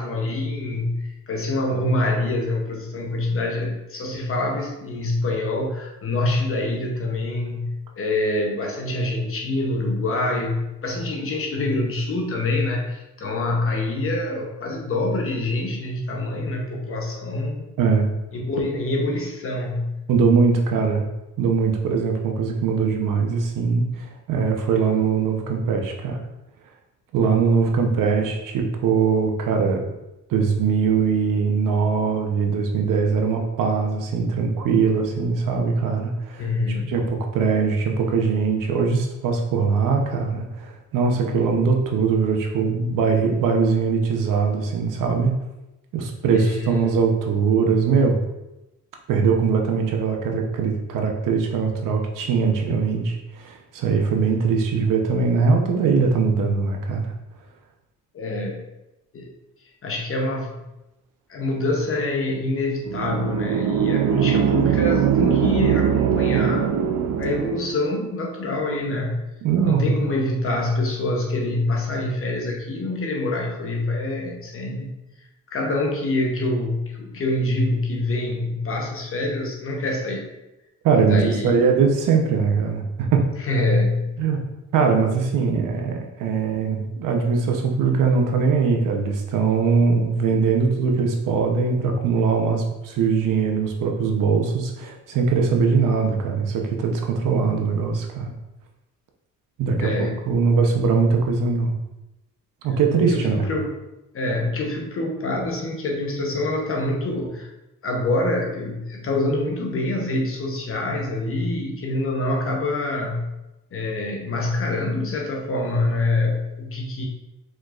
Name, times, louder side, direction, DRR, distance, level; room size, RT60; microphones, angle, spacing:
voice 1, 0.0-17.7 18.3-19.9 36.4-37.0 46.3-47.1 58.1-58.6 59.1-59.3 59.8-60.7 61.3-66.9 67.2-69.2 69.6-75.0 75.5-80.3 81.0-81.7 83.4-84.1 99.8-100.2 103.0-103.7 104.1-107.5 107.8-113.3 113.7-117.1, left 2 dB, 45° left, 1 dB, 0.8 m, -25 dB
voice 2, 17.8-18.1 20.1-21.1 21.4-26.2 27.1-29.8 30.3-36.4 36.9-45.3 45.9-48.2 49.1-57.1 69.4-70.1 80.8-83.3 84.2-84.4 84.7-98.3 99.6-101.7 102.6-103.4, right 5 dB, 90° right, 2 dB, 0.8 m, -21 dB
sound 1, 62.9-67.8, right 8 dB, 60° right, 0.5 m, -21 dB
4.6 x 4.4 x 2.4 m, 0.96 s
cardioid pair, 125°, 31 cm